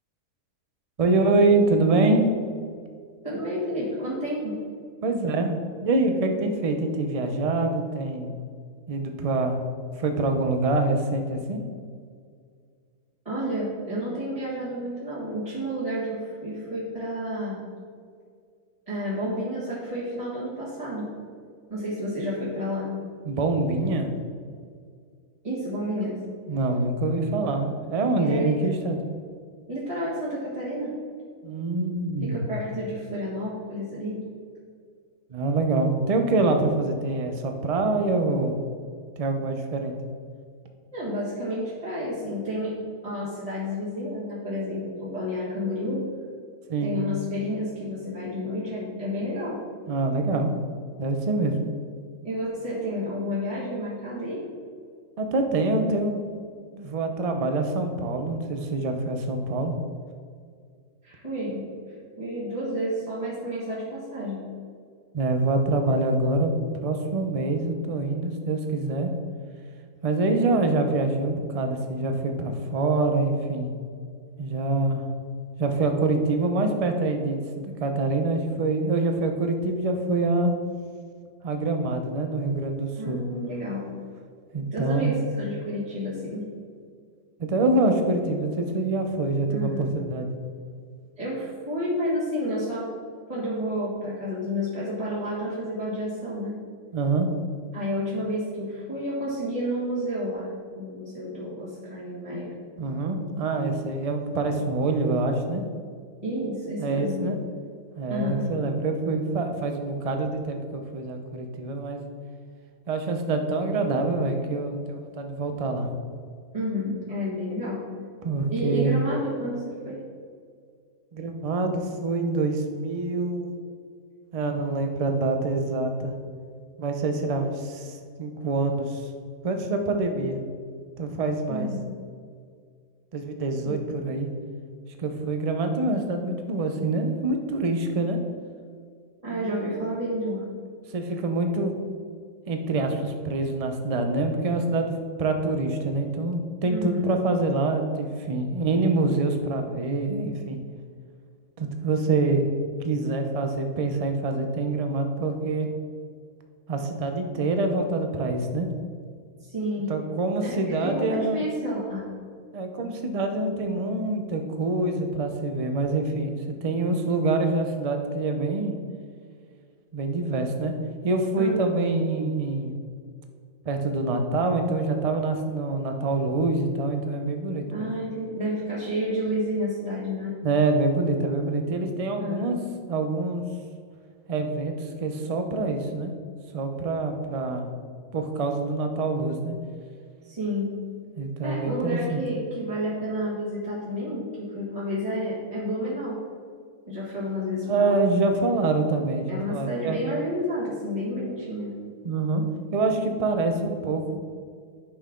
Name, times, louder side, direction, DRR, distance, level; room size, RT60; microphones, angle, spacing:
voice 1, 1.0-2.3 5.0-8.3 8.9-9.6 10.0-11.6 23.2-24.1 26.5-29.0 31.4-32.4 35.3-38.5 39.2-39.9 46.7-47.0 49.9-50.5 51.0-51.6 55.2-56.2 56.7-59.7 65.1-66.5 66.8-69.1 70.0-73.7 74.4-75.0 75.6-80.5 81.4-83.2 84.5-85.1 87.4-90.3 96.9-97.3 102.8-105.6 106.8-107.4 108.0-112.0 112.9-115.9 118.2-119.0 121.1-123.5 124.3-126.1 126.8-129.1 129.4-130.4 131.0-131.7 133.1-134.3 135.0-138.2 139.3-139.8 140.9-141.8 142.5-144.9 145.2-150.6 151.6-152.5 152.8-155.7 156.7-158.7 159.9-161.4 162.5-168.7 169.9-170.7 171.0-172.7 173.7-177.9 180.4-182.6 182.9-183.4 184.3-186.1 186.5-187.7 188.1-189.6 191.2-192.2 197.7-200.0 202.0-202.4 202.7-204.2, right 2 dB, 45° right, 5 dB, 0.4 m, -25 dB
voice 2, 3.2-4.6 13.3-17.6 18.9-21.1 21.7-22.9 25.4-26.2 28.2-28.6 29.7-30.9 32.2-34.2 40.9-42.8 43.0-46.0 46.8-49.6 52.2-54.5 61.0-61.6 62.2-64.4 83.0-83.8 84.7-86.4 89.5-89.9 91.2-92.9 93.3-96.5 97.7-100.5 100.8-102.5 106.2-107.2 108.1-108.5 116.5-117.8 118.5-120.0 131.5-131.8 133.6-133.7 139.2-140.5 146.7-147.1 159.5-159.9 160.4-162.0 171.4-171.6 177.7-180.4 182.2-182.6 190.2-190.8 191.4-196.2 196.9-198.0 199.3-201.7, equal, 20° right, -10 dB, 1.7 m, -30 dB
9.7 x 5.6 x 3.7 m, 2.1 s
omnidirectional pair, 1.7 m